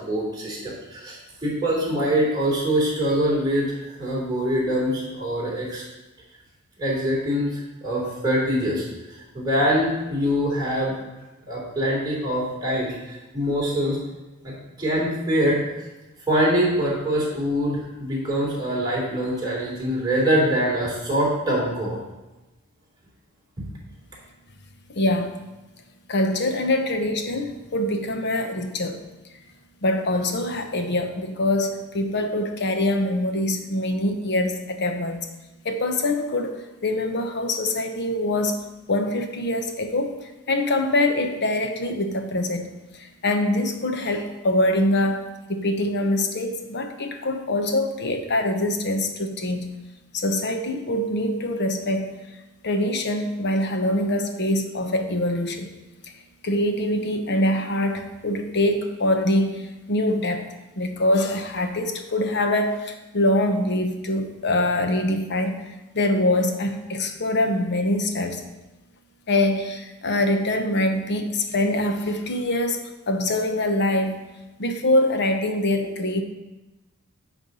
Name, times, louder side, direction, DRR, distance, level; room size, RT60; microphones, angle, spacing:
voice 1, 0.0-5.8 6.8-8.9 9.3-11.0 11.5-14.0 14.4-15.6 16.3-22.0, equal, 20° right, -6 dB, 3.7 m, -24 dB
voice 2, 24.9-25.4 26.1-29.0 29.8-35.2 35.6-38.6 38.9-40.1 40.5-49.7 50.1-52.1 52.6-55.7 56.4-60.5 60.8-65.6 65.9-68.4 69.3-72.8 73.1-74.2 74.6-76.2, left 1 dB, 50° left, 6 dB, 1.0 m, -24 dB
9.4 x 4.6 x 6.8 m, 1.1 s
head